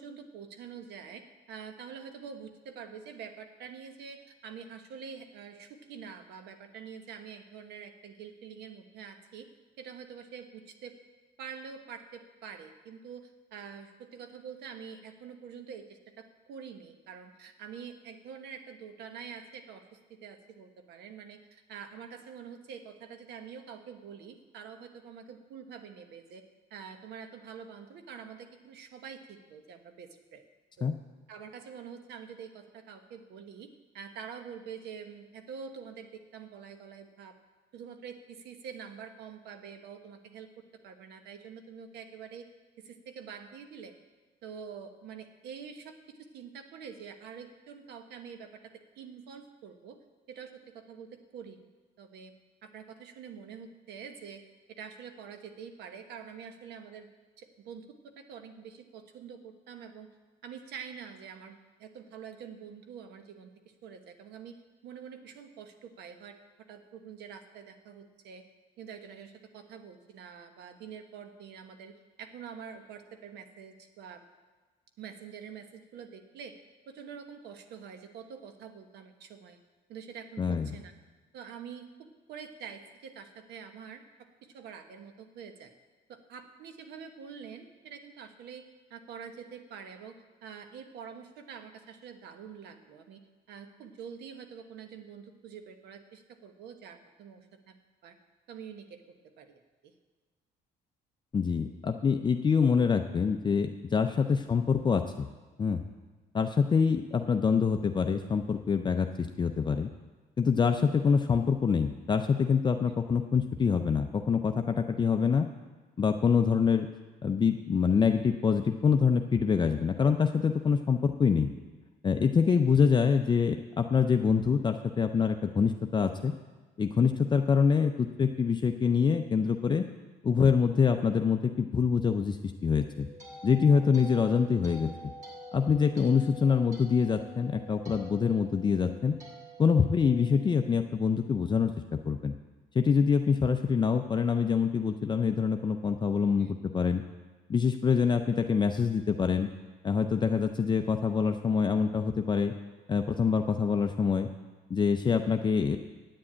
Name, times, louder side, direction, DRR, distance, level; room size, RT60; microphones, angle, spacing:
voice 1, 0.0-9.5 9.8-10.9 11.4-26.4 26.7-30.4 30.8-30.9 31.3-37.4 37.7-40.5 40.8-42.5 42.8-43.9 44.4-50.0 50.3-51.6 52.0-52.3 52.6-54.4 54.8-57.1 57.4-60.1 60.4-66.4 66.7-68.4 68.8-71.9 72.2-74.2 75.0-76.5 76.9-79.6 79.9-80.9 81.3-81.9 82.3-85.7 86.1-93.2 93.5-98.1 98.5-99.0 99.4-99.9 112.9-113.0 146.4-146.5, right 7 dB, 80° right, 7 dB, 1.2 m, -46 dB
voice 2, 80.4-80.7 101.3-105.3 105.6-105.8 106.3-109.9 110.4-115.5 116.0-116.9 117.2-121.5 122.0-126.3 126.8-129.8 130.2-133.1 133.4-134.9 135.5-139.2 139.6-141.7 142.1-142.3 142.7-147.0 147.5-149.5 149.8-152.5 152.9-154.3 154.7-155.8, left 6 dB, 25° left, 6 dB, 0.6 m, -25 dB
sound 1, 132.7-141.0, equal, 45° right, 3.7 m, -47 dB
9.5 x 7.6 x 8.7 m, 1.3 s
cardioid pair, 110°, 17 cm